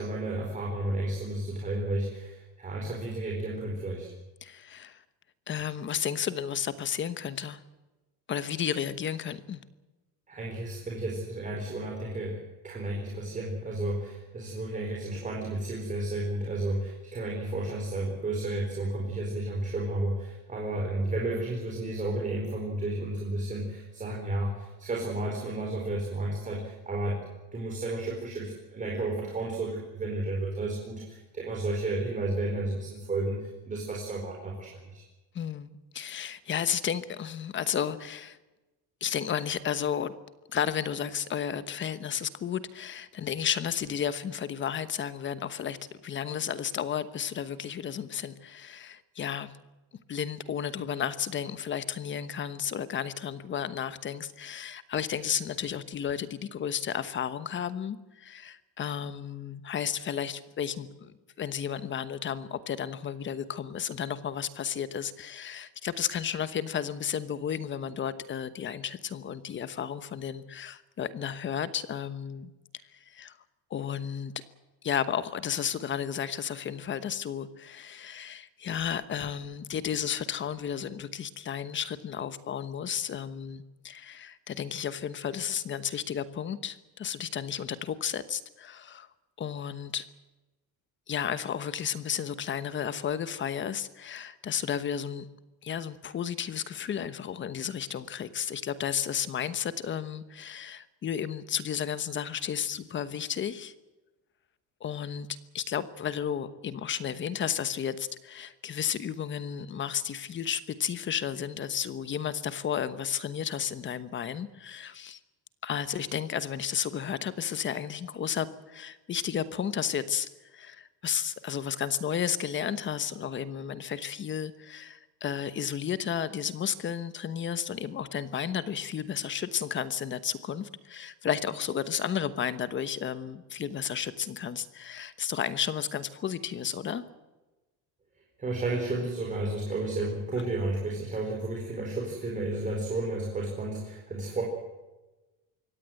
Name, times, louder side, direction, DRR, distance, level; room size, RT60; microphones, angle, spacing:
voice 1, 0.0-4.1 10.3-12.4 12.6-27.2 27.5-35.0 138.4-144.4, right 2 dB, 20° right, -1 dB, 4.6 m, -32 dB
voice 2, 4.4-5.0 5.5-7.6 8.3-9.6 35.3-38.4 39.0-40.1 40.5-45.8 46.0-49.5 50.1-72.5 72.9-73.4 73.7-74.4 74.8-89.1 89.4-90.0 91.1-95.3 95.6-103.7 104.8-105.3 105.5-115.2 115.6-137.0, left 8 dB, 30° left, 14 dB, 1.1 m, -33 dB
24.0 x 17.5 x 7.8 m, 1.1 s
cardioid pair, 165°, 37 cm